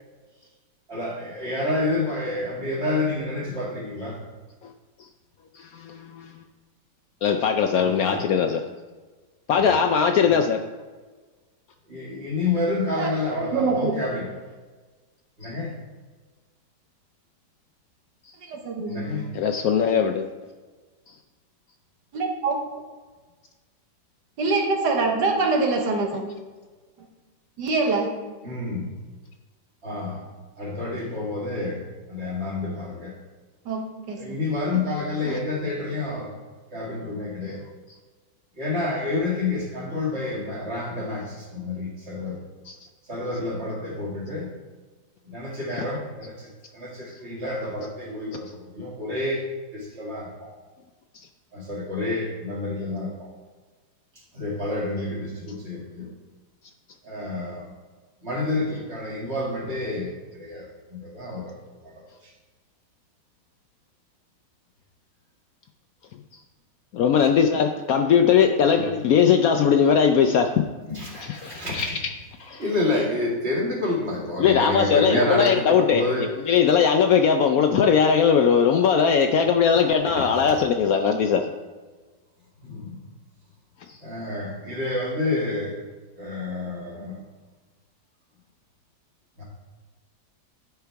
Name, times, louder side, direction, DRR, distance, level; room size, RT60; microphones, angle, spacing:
voice 1, 0.9-4.2 7.8-8.2 9.5-9.8 10.2-10.3 11.9-14.2 15.4-15.7 18.9-19.2 28.4-28.9 29.8-30.2 30.6-31.8 32.1-33.1 34.2-36.3 36.7-37.6 38.6-42.4 43.1-44.5 45.2-49.4 49.7-50.5 51.5-53.3 54.3-56.1 57.0-57.7 58.2-60.1 60.4-61.6 61.8-61.9 67.3-67.4 68.7-68.9 70.9-72.0 72.6-76.2 80.3-80.4 82.6-83.0 84.0-85.7 86.2-87.2 89.4-89.5, left 2 dB, 40° right, -4 dB, 2.3 m, -29 dB
voice 2, 5.6-6.3 7.2-8.6 9.5-10.6 15.4-15.5 19.3-20.3 35.2-35.4 42.7-42.8 45.7-45.8 66.9-70.7 71.2-72.1 72.4-72.6 74.4-81.4, left 7 dB, 70° left, 5 dB, 0.9 m, -20 dB
voice 3, 13.4-13.9 18.4-19.1 22.1-22.6 24.4-26.3 27.6-28.1 33.7-34.4, right 3 dB, 75° right, 2 dB, 1.6 m, -24 dB
12.5 x 4.6 x 3.4 m, 1.3 s
omnidirectional pair, 1.9 m